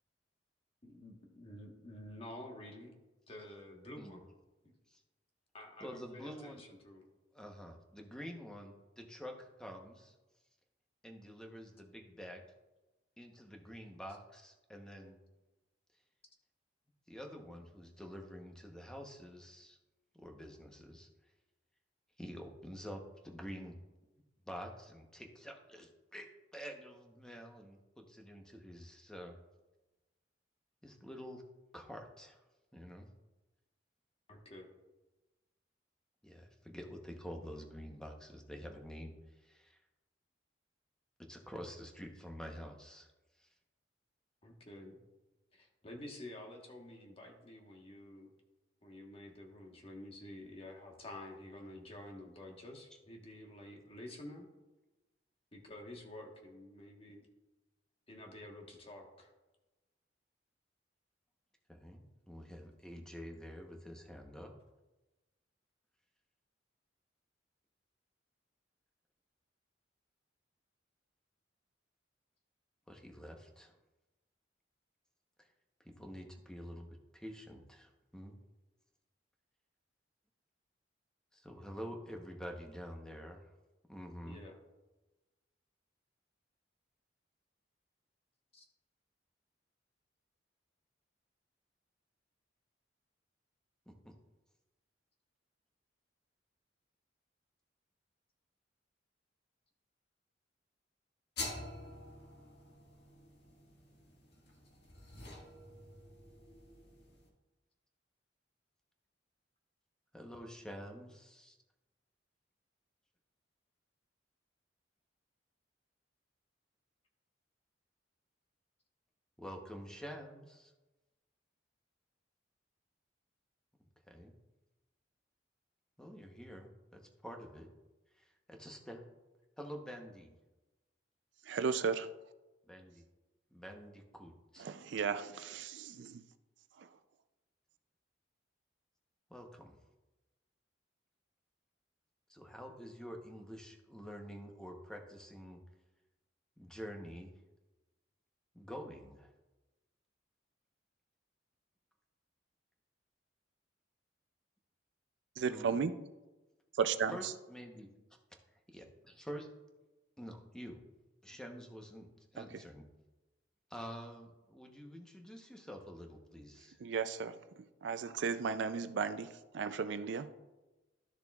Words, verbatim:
N- n- No, really. The blue Mm. one. I, I Well, the don't pay blue one, attention to. uh-huh. The green one, the truck comes and delivers the big bag into the green box, and then the other one who's delivering to the houses or businesses, he opens up the green box and takes out this big bag of mail and puts it into his uh, his little cart, you know? Okay. Yeah, I forget what they call those green boxes. They have a name. It's across the street from my house. Okay. Let me see. Ale told me invite me when you when you made the rooms. Let me see. Yeah, I have time. He gonna join, but just he be like listener because he's working. Maybe he not be able to talk. Okay. We have A J there with his hand up. But he left. People need to be a little bit patient. Hmm? So hello, everybody down there. Mm-hmm. Yeah. Hello, Shams. Welcome, Shams. Okay. Well, you're here. That's part of it. That's a step. Hello, Bandy. Hello, sir. Bandy. Bandicoot. Yeah. Welcome. So how is your English learning or practicing journey going? Is it from Hmm? me? For First, Shams? maybe. Yeah. First, no, you. Shams wasn't Okay. answering. Uh, would you introduce yourself a little, please? Yes, sir. As it says, my name is Bandi. I'm from India.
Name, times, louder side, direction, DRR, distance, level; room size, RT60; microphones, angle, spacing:
voice 1, 0.8-2.9 3.3-4.3 4.6-4.8 5.5-7.1 34.3-34.7 44.4-45.0 45.5-48.3 48.8-54.5 55.5-57.3 58.1-59.3 84.2-84.6 88.5-88.6, left 1 dB, 30° left, 1 dB, 1.2 m, -50 dB
voice 2, 5.8-6.6 7.3-10.1 11.0-12.5 13.2-15.2 17.1-19.8 20.1-21.1 22.2-23.7 24.5-26.3 26.5-29.4 30.8-31.4 31.7-32.4 32.7-33.1 36.2-39.8 41.3-43.1 43.4-43.5 61.7-64.5 72.9-73.7 75.4-75.5 75.8-76.9 77.1-78.3 81.3-83.4 83.9-84.4 93.9-94.1 110.1-111.6 119.4-120.7 124.1-124.3 126.0-127.7 128.2-129.0 129.6-130.3 132.7-133.0 133.5-134.7 139.3-139.8 142.3-145.6 146.6-147.3 148.5-149.3 155.5-155.8 157.1-157.9 158.7-159.5 160.2-160.8 161.2-162.1 162.3-162.8 163.7-166.8, equal, 5° left, 2 dB, 0.9 m, -48 dB
sound 1, 101.4-107.3, left 2 dB, 60° left, 1.7 m, -48 dB
voice 3, 131.5-132.1 134.6-136.2 136.8-136.9 155.4-155.9 156.8-157.1 162.4-162.5 166.8-167.3 167.8-170.3, right 6 dB, 70° right, 12 dB, 0.4 m, -35 dB
12.5 x 6.6 x 2.4 m, 1.1 s
head